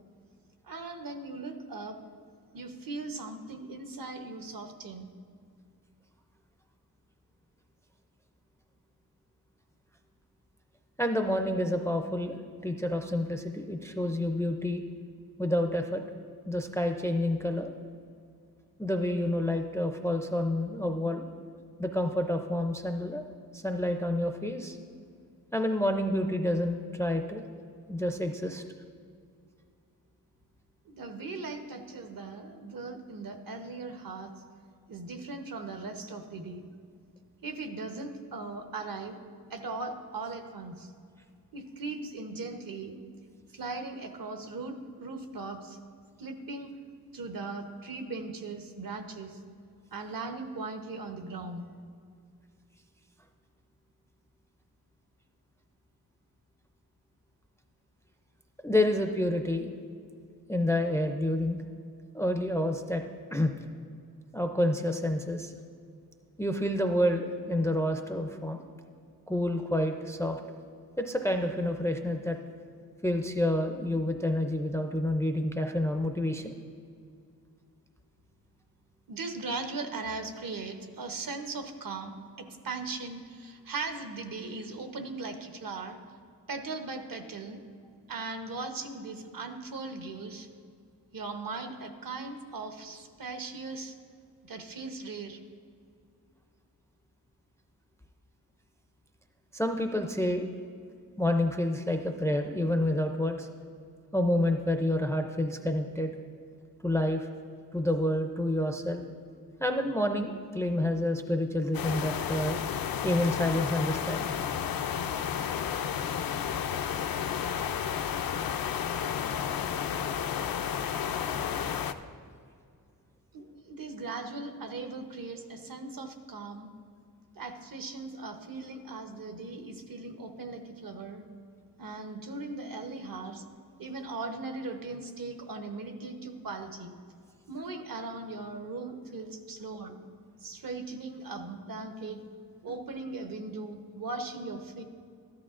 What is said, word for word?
And when you look up, you feel something inside you soften. And the morning is a powerful teacher of simplicity. It shows you beauty without effort. The sky changing color, the way you know light uh, falls on a wall, the comfort of warm sun, sunlight on your face. I mean, morning beauty doesn't try to just exist. The way light touches the world in the earlier hours is different from the rest of the day. If it doesn't uh, arrive at all all at once, it creeps in gently, sliding across roof, rooftops, slipping through the tree benches, branches, and landing quietly on the ground. There is a purity in the air during early hours that our conscious senses. You feel the world in the rawest of form, cool, quiet, soft. It's a kind of you know freshness that fills your you with energy without you know needing caffeine or motivation. This gradual arrival creates a sense of calm, expansion, as if the day is opening like a flower, petal by petal, and watching this unfold gives your mind a kind of spacious that feels rare. Some people say morning feels like a prayer, even without words, a moment where your heart feels connected to life, to the world, to yourself. I mean, morning claim has a spiritual rhythm that uh, even silence understands. This gradual arrival creates a sense of calm. The expressions are feeling as the day is feeling open like a flower. And during the early hours, even ordinary routines take on a meditative quality. Moving around your room feels slower. Straightening a blanket, opening a window, washing your feet.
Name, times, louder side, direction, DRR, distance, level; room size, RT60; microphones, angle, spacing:
voice 1, 0.7-2.0 2.5-5.1 30.9-34.3 34.9-36.6 37.4-39.2 39.5-40.9 41.5-43.0 43.5-45.8 46.2-46.7 47.1-49.4 49.9-51.6 79.1-86.0 86.5-87.6 88.1-90.5 91.1-93.9 94.4-95.4 123.3-126.7 127.4-131.2 131.8-133.4 133.8-136.9 137.5-140.0 140.4-142.2 142.6-144.8, right 3 dB, 65° right, 6 dB, 0.9 m, -39 dB
voice 2, 11.0-12.4 12.6-14.8 15.4-16.0 16.5-17.7 18.8-21.3 21.8-23.2 23.5-24.8 25.5-27.4 27.9-28.6 58.6-59.7 60.5-61.6 62.1-63.0 63.3-63.5 64.3-65.5 66.4-68.7 69.3-70.4 71.0-72.4 73.0-76.5 99.5-100.5 101.2-103.5 104.1-106.1 106.8-107.3 107.7-109.0 109.6-112.6 113.0-114.3, left 1 dB, 10° left, 5 dB, 0.4 m, -28 dB
sound 1, 111.7-121.9, left 8 dB, 70° left, 0.5 m, -32 dB
13.5 x 11.5 x 2.5 m, 2.3 s
wide cardioid pair, 175°, 37 cm